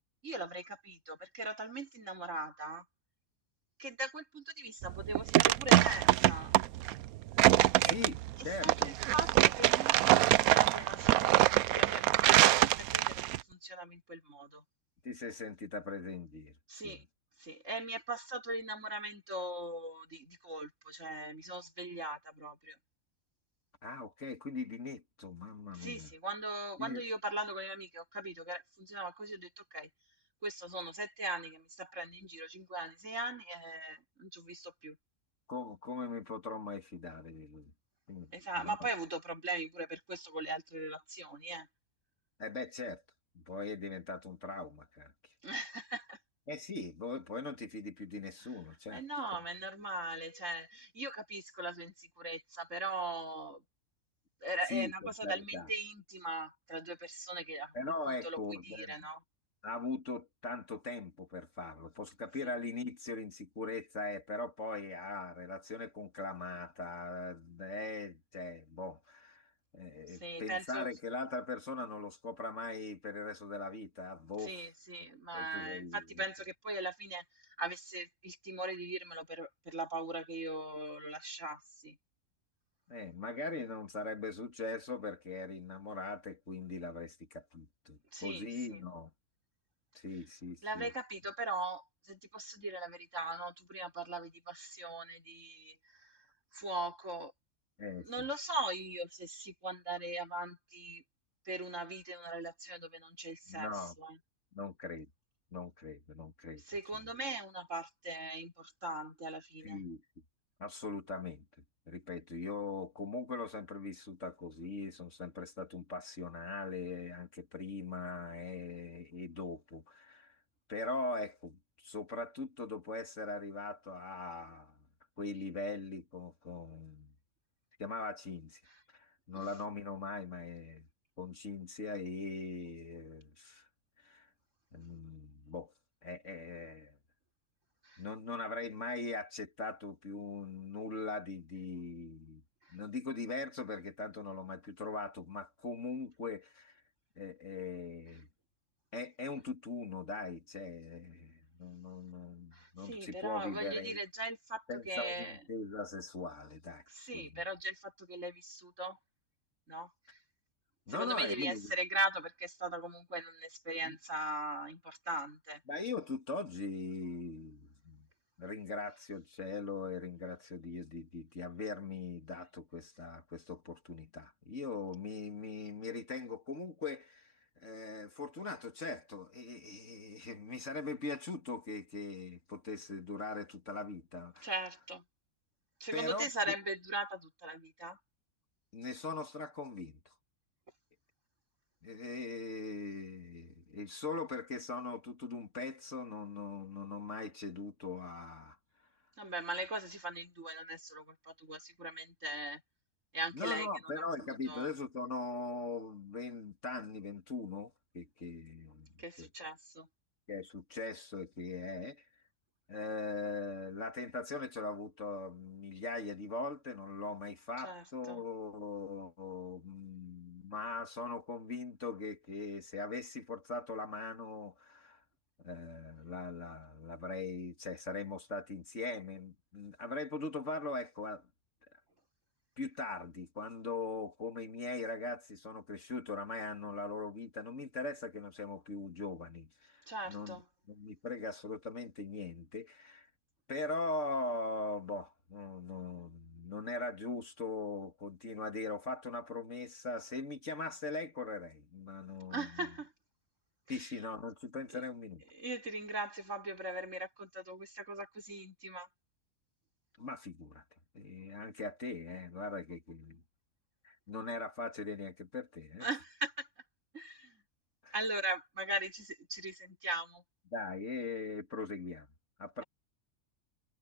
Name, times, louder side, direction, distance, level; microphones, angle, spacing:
voice 1, 0.2-2.9 3.8-6.5 7.8-8.0 8.4-13.2 13.5-14.6 16.7-17.0 17.4-22.8 25.7-29.9 30.4-35.0 38.3-41.7 45.4-46.2 48.9-53.6 54.4-57.7 58.1-59.2 62.4-62.5 70.1-70.9 74.4-77.2 77.6-82.0 88.1-88.8 90.6-95.8 96.0-96.1 96.5-97.3 98.0-101.0 101.4-103.7 104.0-104.2 106.7-109.8 129.3-129.5 137.8-138.0 142.7-142.8 152.5-155.4 156.9-159.0 159.7-160.2 160.9-165.6 184.4-185.0 185.8-188.0 199.2-202.6 203.1-203.7 204.4-204.7 209.0-209.9 217.6-218.2 239.9-240.4 252.3-252.9 253.7-253.9 254.7-254.8 255.3-258.9 265.8-266.5 266.9-267.4 267.9-270.2, right 1 dB, 60° right, 6.2 m, -40 dB
sound 1, 4.8-13.4, right 14 dB, 85° right, 1.0 m, -25 dB
voice 2, 7.8-8.2 8.4-8.9 15.0-16.5 16.8-17.0 23.8-26.1 26.8-27.0 35.5-37.7 38.1-38.8 42.4-43.0 43.3-45.1 46.5-49.0 54.7-54.9 55.2-55.7 57.7-59.0 59.6-69.4 69.7-74.6 75.3-76.2 82.9-89.1 89.9-90.9 97.8-98.3 103.5-103.9 104.5-105.1 105.5-106.6 109.6-110.0 110.6-111.5 111.9-120.3 120.7-124.8 125.2-127.1 127.8-128.6 128.9-130.9 131.2-133.7 134.0-134.3 134.7-135.7 136.0-137.0 138.0-142.4 142.7-146.8 147.2-148.3 148.9-154.0 154.7-157.4 160.9-161.7 163.8-163.9 165.7-168.1 168.4-184.5 185.9-186.3 188.7-190.0 191.8-198.6 203.3-208.9 209.2-209.3 210.3-212.0 212.7-225.0 225.4-231.3 232.6-240.4 240.7-243.1 243.5-252.7 253.7-255.2 260.0-260.6 260.9-263.2 263.8-265.9 267.8-267.9 270.5-272.1 272.4-272.6, left 3 dB, 60° left, 2.4 m, -41 dB
omnidirectional pair, 1.5 m